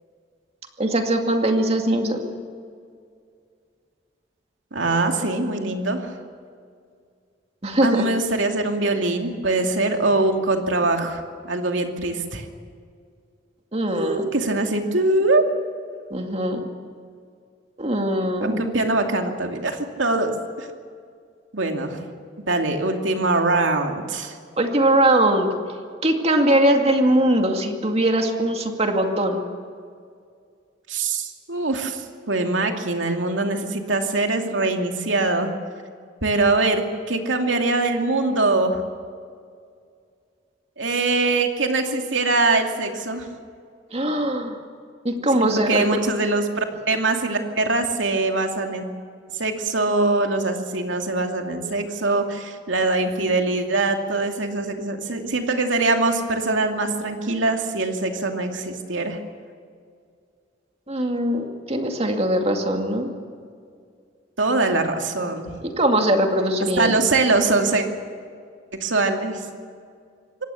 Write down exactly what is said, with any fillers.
El saxofón de Lisa Simpson. Ah, sí, muy lindo. A mí me gustaría hacer un violín, puede ser, o un contrabajo, algo bien triste. Uh, Mm, que suena así. Tu, ujú, aunque un mm. piano bacano también. Todos. Bueno, dale, último round. Último round. ¿Qué cambiarías del mundo si tuvieras un super botón? Uf, fue máquina, el mundo necesita seres reiniciado. Pero a ver, ¿qué cambiaría del mundo? Eh, que no existiera el sexo. ¿Y cómo Siento que se...? muchos de los problemas y las guerras se basan en sexo, los asesinos se basan en sexo, la infidelidad, todo es sexo, sexo. Si- Siento que seríamos personas más tranquilas si el sexo no existiera. Mm, tienes algo de razón, ¿no? Toda la razón. ¿Y cómo se Hasta los reproducirían? celos son se- sexuales.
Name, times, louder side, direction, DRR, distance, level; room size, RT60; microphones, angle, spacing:
voice 1, 0.8-2.3 7.6-8.1 13.7-14.3 16.1-16.6 17.8-18.7 24.6-25.5 26.0-29.4 43.9-44.6 45.0-45.8 60.9-63.1 65.8-67.0, right 1 dB, 35° right, 4 dB, 2.2 m, -21 dB
voice 2, 4.7-6.1 7.8-11.2 11.5-12.5 14.0-15.4 18.4-20.3 20.6-20.7 21.5-22.0 22.5-24.3 30.9-35.5 36.2-38.8 40.8-43.3 45.7-48.9 49.4-59.2 64.4-65.6 66.8-67.8 68.8-69.4, right 2 dB, 90° right, 3 dB, 2.6 m, -23 dB
24.5 x 18.5 x 7.1 m, 2.2 s
head